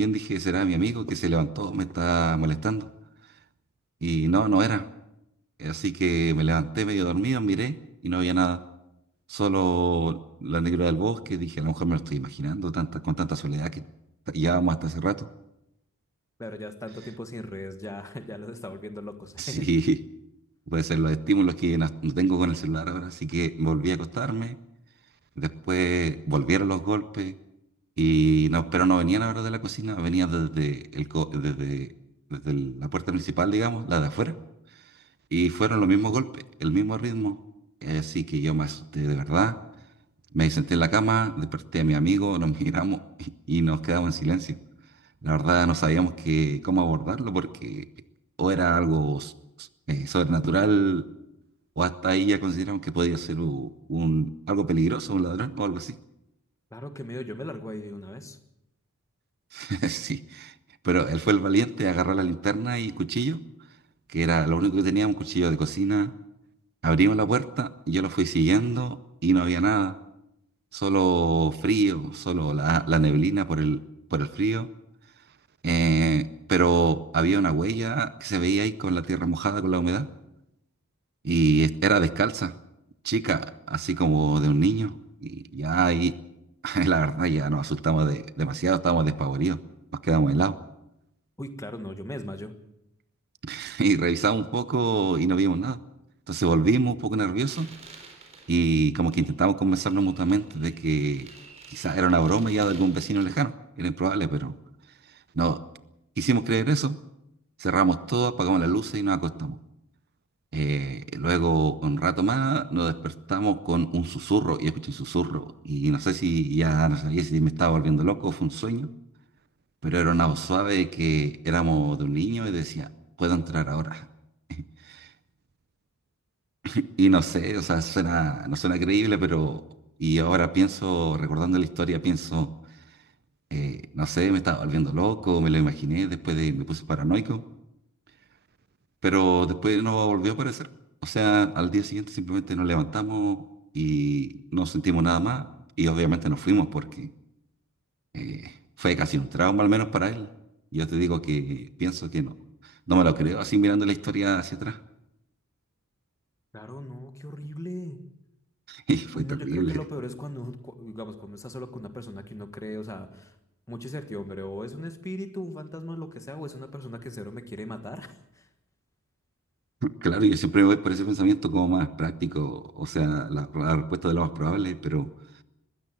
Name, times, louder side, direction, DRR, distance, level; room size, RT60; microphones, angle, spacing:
voice 1, 0.0-2.9 4.0-4.9 5.6-7.8 8.0-8.6 9.3-13.8 14.3-15.3 19.4-20.0 20.7-24.6 25.4-27.3 28.0-31.9 32.3-34.4 35.3-37.4 37.8-39.6 40.3-44.6 45.2-47.9 48.4-49.3 49.6-51.1 51.8-56.0 59.5-60.5 60.8-63.4 64.1-66.1 66.8-69.0 69.2-69.9 70.7-73.8 74.1-74.7 75.6-80.1 81.2-82.5 83.0-84.9 85.2-86.1 86.6-89.6 90.0-90.6 93.4-95.8 96.3-97.7 98.5-101.3 101.7-103.5 103.8-104.6 105.4-105.6 106.2-107.0 107.6-109.6 110.5-118.9 119.8-122.9 123.2-124.1 124.5-125.1 126.6-129.6 130.0-132.5 133.5-137.4 139.0-140.7 141.0-143.4 143.7-145.5 145.8-147.1 148.1-150.3 150.7-152.3 152.9-154.8 158.7-159.7 169.8-175.1, right 4 dB, 45° right, 16 dB, 0.6 m, -24 dB
voice 2, 16.4-19.7 56.7-58.4 91.4-92.5 156.5-158.0 159.1-163.3 163.7-168.5, left 1 dB, 15° left, 9 dB, 1.4 m, -38 dB
sound 1, 97.5-103.3, right 4 dB, 30° right, 4.2 m, -49 dB
21.0 x 16.0 x 7.7 m, 0.86 s
head